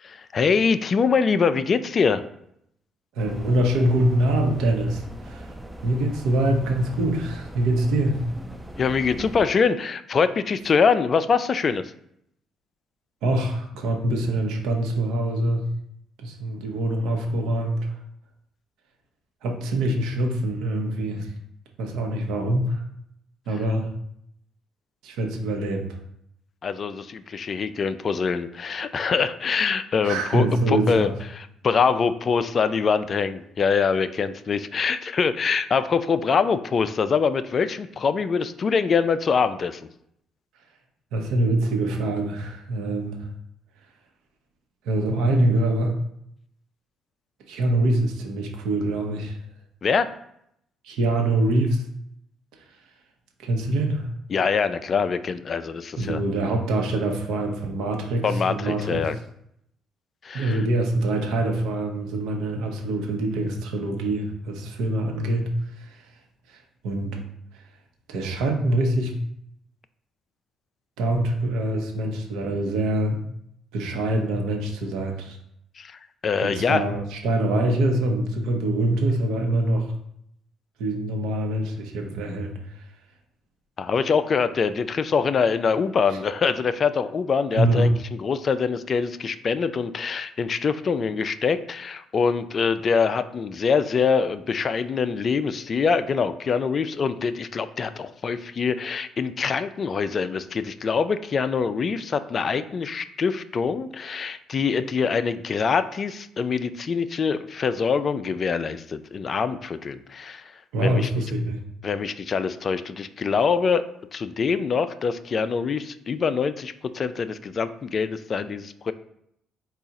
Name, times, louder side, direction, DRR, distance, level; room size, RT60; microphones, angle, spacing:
voice 1, 0.0-2.2 8.8-11.9 26.6-39.8 49.8-50.1 54.3-56.2 58.2-59.2 60.2-60.6 75.8-76.8 83.8-110.5 110.8-111.1 111.8-118.9, left 5 dB, 45° left, 12 dB, 0.3 m, -24 dB
sound 1, 3.2-9.5, right 1 dB, 10° right, 0.6 m, -40 dB
voice 2, 3.2-5.5 5.8-8.3 13.2-15.7 16.2-17.9 19.4-21.3 21.8-22.8 23.5-23.9 25.0-25.9 30.0-31.1 41.1-43.3 44.8-45.9 47.5-49.4 50.8-51.8 53.4-54.1 56.0-59.1 60.3-66.0 66.5-67.2 68.1-69.2 71.0-73.2 73.7-75.4 76.4-79.9 80.8-82.8 87.5-87.9 110.7-111.6, right 1 dB, 70° right, 2 dB, 0.9 m, -24 dB
4.5 x 2.4 x 3.9 m, 0.74 s
hypercardioid pair, 50°, 0 cm